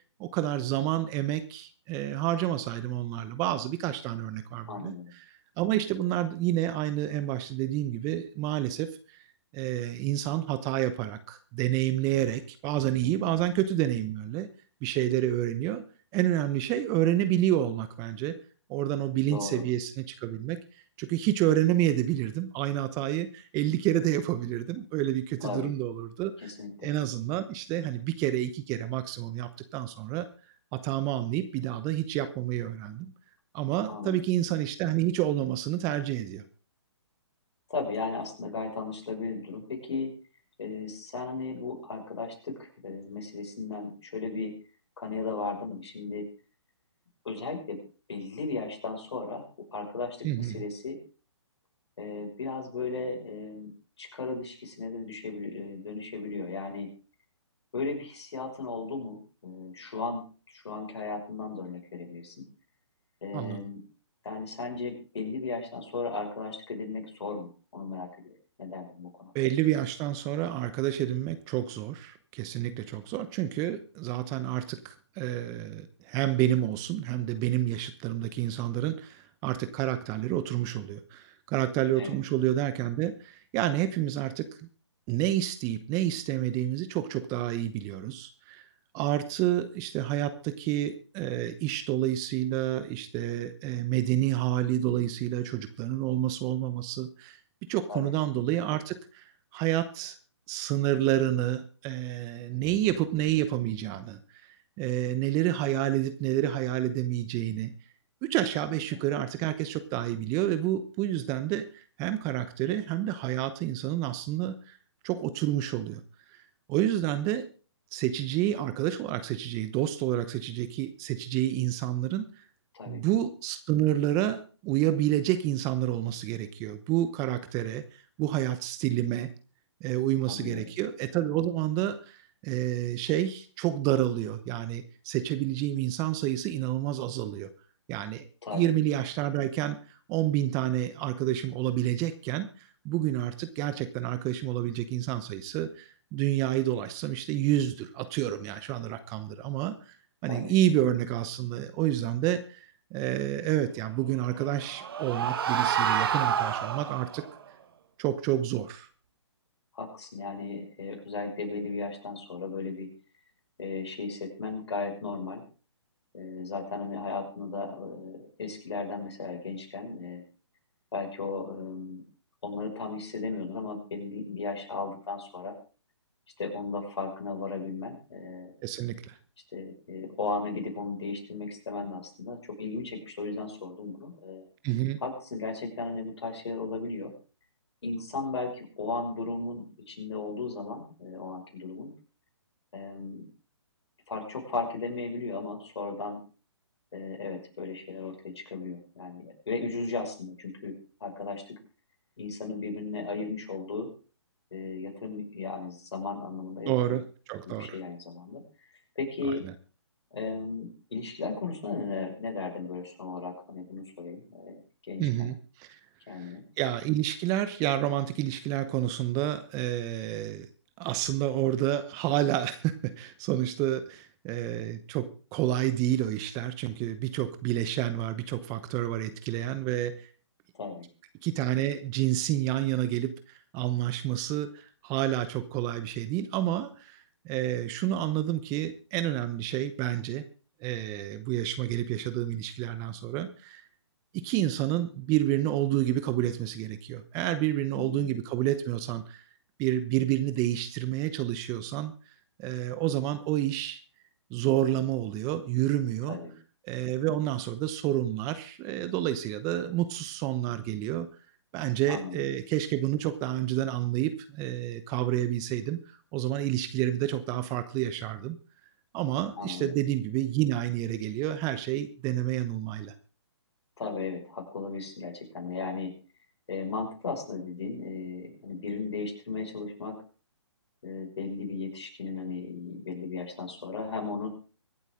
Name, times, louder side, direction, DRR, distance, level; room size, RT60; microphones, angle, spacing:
voice 1, 0.2-4.9 5.6-8.9 9.5-14.5 14.8-15.8 16.1-18.3 18.7-20.6 21.0-26.5 26.8-30.3 30.7-33.1 33.5-36.4 50.2-50.6 63.3-63.6 69.3-84.7 85.1-88.6 88.9-97.4 97.7-99.2 99.5-100.1 100.5-104.2 104.8-107.7 108.2-114.8 115.0-116.0 116.7-117.5 117.9-122.3 122.9-129.3 129.8-137.5 137.9-138.3 138.5-149.9 150.2-152.7 152.9-157.2 158.0-158.9 178.6-179.1 184.6-185.0 206.7-207.8 215.0-215.8 216.2-216.3 216.6-220.5 220.8-230.1 231.2-233.2 233.5-240.2 240.6-243.6 244.1-249.2 249.6-251.9 252.4-253.8 254.3-256.2 256.6-261.1 261.5-265.8 266.1-268.4 268.9-272.9, right 13 dB, 20° right, 12 dB, 0.9 m, -29 dB
voice 2, 4.7-5.1 13.0-13.3 19.3-19.6 25.4-25.7 26.4-26.9 33.9-34.2 37.7-40.1 40.6-44.5 45.0-46.2 47.2-47.8 48.1-49.4 49.7-51.0 52.0-53.7 54.0-56.9 57.7-62.4 63.2-63.8 64.2-68.3 68.6-69.3 82.0-82.2 97.9-98.1 108.6-108.7 122.7-123.0 130.3-130.7 138.4-138.7 150.3-150.5 159.7-162.9 163.6-165.4 166.1-170.2 170.9-172.0 172.4-175.5 176.4-178.5 179.5-184.5 185.0-187.1 187.8-191.9 192.7-193.3 194.1-196.2 196.9-200.7 201.0-201.5 202.2-203.9 204.5-207.0 207.4-208.4 209.0-209.4 210.1-214.6 214.9-215.3 216.1-216.4 230.6-230.9 247.7-248.1 256.1-256.3 261.9-262.2 269.4-269.8 273.8-275.9 276.5-279.9 280.8-284.3, left 4 dB, 65° left, 2 dB, 5.9 m, -35 dB
sound 1, 154.3-157.3, right 8 dB, 50° right, 1.4 m, -28 dB
24.5 x 8.2 x 3.8 m, 0.37 s
hypercardioid pair, 140°, 15 cm